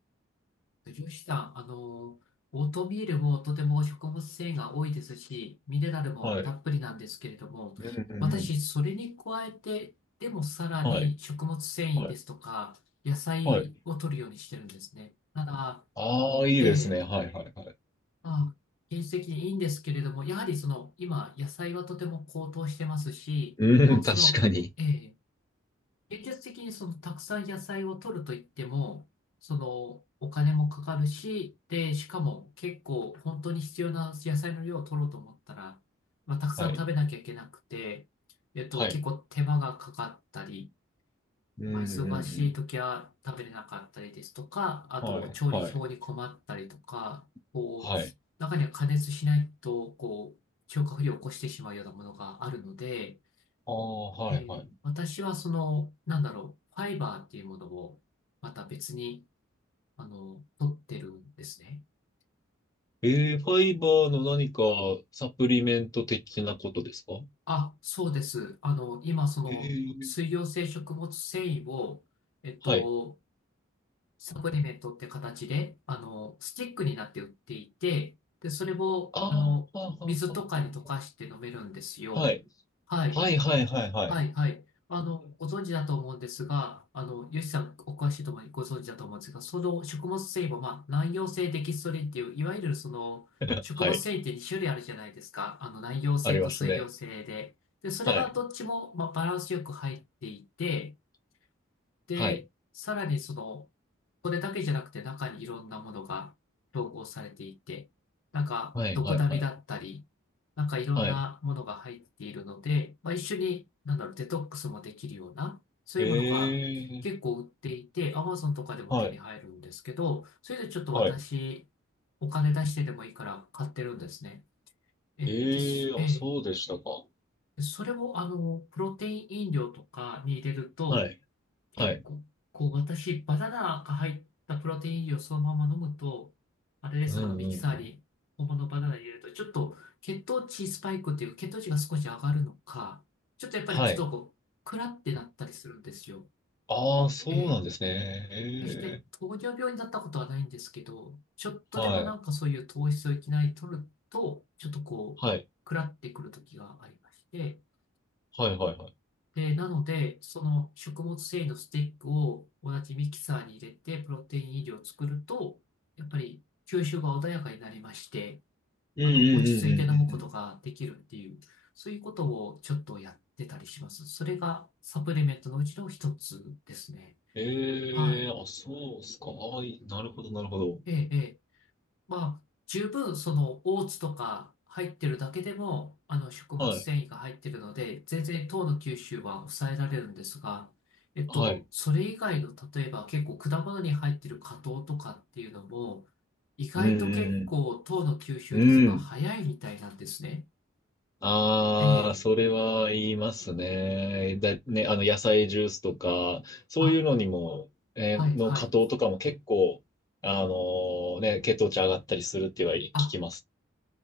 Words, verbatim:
ヨシさん、あの、オートミールもとても食物繊維が多いですし、ミネラルもはい。たっぷりなんですけれども、うんうんうん。私、それに加えて、でもさらはい。に食物繊維はい。ですとか、野はい。菜を摂るようにしてるんですね。ただ、ああ、いいですね。えーはいはいはい。まあ、原石いいんですけれども、やはりその、今、野菜はとても高騰してますし、うん、まあ、その、確かに。えー現実的にそのたくさん野菜を取るといっても、そのお金もかかるし、で、しかも結構本当に必要な野菜の量を取ろうと思ったら、まあ、たくさん食はい。べなきゃいけなくて、えっと、はい。結構手間がかかったり、まあ、うんうん忙しいうん。時は食べれなかったりですとか、あとはい。調理はい。表に困ったりとか、こう、はい。中には加熱しないと、こう、消化不良を起こしてしまうようなものがあるので、ああ、えはいはい。ー私はその、なんだろう、ファイバーっていうものをまた別に、あの、取ってるんですね。えー、ファイバーの何かサプリメント的なことですか？あ、そうです。あの、今そえのー、水溶性食物繊維を、えっはい。と、サプリメントって形で、あの、スティックになって売っていて、で、それを、ああの、あ、はあは水とかに溶かして飲めるんですよ。あはい。はい。はいはいはいはい。はい、はい。あの、ご存知だと思うんですが、あの、ヨシさんお詳しいと思いご存知だと思うんですが、その食物繊維も、まあ、南洋性デキストリンっていう、いわゆるその、食はい。物繊維ってに種類あるじゃないですか。あの、南洋あり性とますね。水溶性で。で、それはい。がどっちも、まあ、バランスよく入っていて、はい。で、さらにその、これだけじゃなくて中にいろんなものが統合されていて、なんか、はいドはいはい。クダミだったり、なんかいろんはい。なものが入っているので、まあ、一緒に、なんだろう、デトックスもできるような、そういうものがえー、結構売っていて、アマゾンとかでも手にはい。入るんですけど、それでちょっとはい。私、お金出してでもいいから買ってるんですね。えーです。えー、あ、えーそうでしたか。それを、あの、プロテイン飲料とかに入れると、はい。はい。結構、こう、私、バナナが入ったプロテイン飲料をそのまま飲むと、あれです、あの、うんミキうんうん。サーに本物のバナナ入れると、ちょっと血糖値スパイクっていう血糖値が少し上がるのか、ちょっとやっぱりはい。ちょっとこう、クラってなったりするんですよ。ああ、そうなんえですね。ー、決してええ糖尿病になったことはないんですけど、ちょっとでもはい。なんかそういう糖質をいきなり取ると、ちょっとこう、はい。クラってくる時がありまして、はいはいはい。で、なので、その食物繊維のスティックを同じミキサーに入れてプロテイン飲料を作ると、やっぱり吸収が穏やかになりまして、うんうあの、落ち着いて飲むことんうんうんうん。ができるっていう、そういうことをちょっとやってたりします。それがサプリメントのうちの一つですね。はい。ええあ、そうっすか。ああ、いいなるほどなるほど。ええ、ええ。まあ、十分そのオーツとか入ってるだけでも、あの食物はい。繊維が入ってるので、全然糖の吸収は抑えられるんですが、えっと、はい。それ以外の、例えば結構果物に入ってる果糖とかっていうのも、意うん外と結うん構糖の吸収うん。率がうん。早いみたいなんですね。ああ、ええ、それは言いますね。だ、ね、あの、野菜ジュースとか、そういうあ、のにも、えーはいの加はい。糖とかも結構、あのね、血糖値上がったりするっては聞きあ、ます。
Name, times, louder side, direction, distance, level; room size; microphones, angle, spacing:
voice 1, 0.9-2.2 2.5-9.9 10.2-12.8 13.0-15.8 16.6-17.0 18.2-18.5 18.9-23.6 23.9-24.4 24.8-25.2 26.1-29.1 29.4-35.8 36.3-38.0 38.5-40.7 41.7-47.2 47.5-48.1 48.4-50.4 50.7-53.2 54.3-58.0 58.4-59.3 60.0-61.8 67.5-69.7 70.0-72.0 72.4-73.1 74.2-78.1 78.4-79.6 80.0-82.3 82.9-83.2 84.1-84.6 84.9-93.3 93.6-97.5 97.8-100.9 102.1-102.4 102.8-103.7 104.2-106.3 106.7-107.9 108.3-110.0 110.6-115.6 115.9-116.6 117.0-121.6 122.2-124.4 125.2-126.3 127.6-131.0 131.8-132.2 132.5-134.2 134.5-136.3 136.8-138.0 138.4-143.0 143.4-144.3 144.7-146.3 147.3-147.6 148.6-155.2 155.7-156.9 157.3-157.6 159.4-165.6 166.0-166.4 166.7-168.4 169.0-171.4 171.8-177.1 177.9-178.3 180.9-181.4 182.1-182.4 182.7-190.7 191.2-196.0 196.6-200.4 201.8-202.2 206.8-207.0 208.2-208.7 212.9-213.1, left 4 dB, 70° left, 0.5 m, -33 dB
voice 2, 7.8-8.5 10.8-11.1 12.0-12.1 13.5-13.6 16.0-17.7 23.6-24.7 36.6-36.8 38.7-39.0 41.6-42.5 45.0-45.7 47.8-48.1 53.7-54.6 63.0-67.3 69.6-70.1 72.6-72.8 79.1-80.7 82.1-82.4 83.1-84.2 93.4-94.0 96.2-96.8 98.1-98.3 102.2-102.4 108.7-109.4 111.0-111.2 116.0-117.1 118.9-119.1 120.9-121.2 125.3-127.0 130.9-131.1 131.8-132.0 137.1-137.8 143.7-144.0 146.7-149.0 151.8-152.1 155.2-155.4 158.3-158.9 169.0-170.2 177.3-180.8 186.6-186.8 191.3-191.6 196.8-197.5 198.5-199.1 201.2-207.6 208.0-209.8 210.2-213.4, left 2 dB, 15° left, 0.5 m, -28 dB
2.8 x 2.6 x 3.5 m
head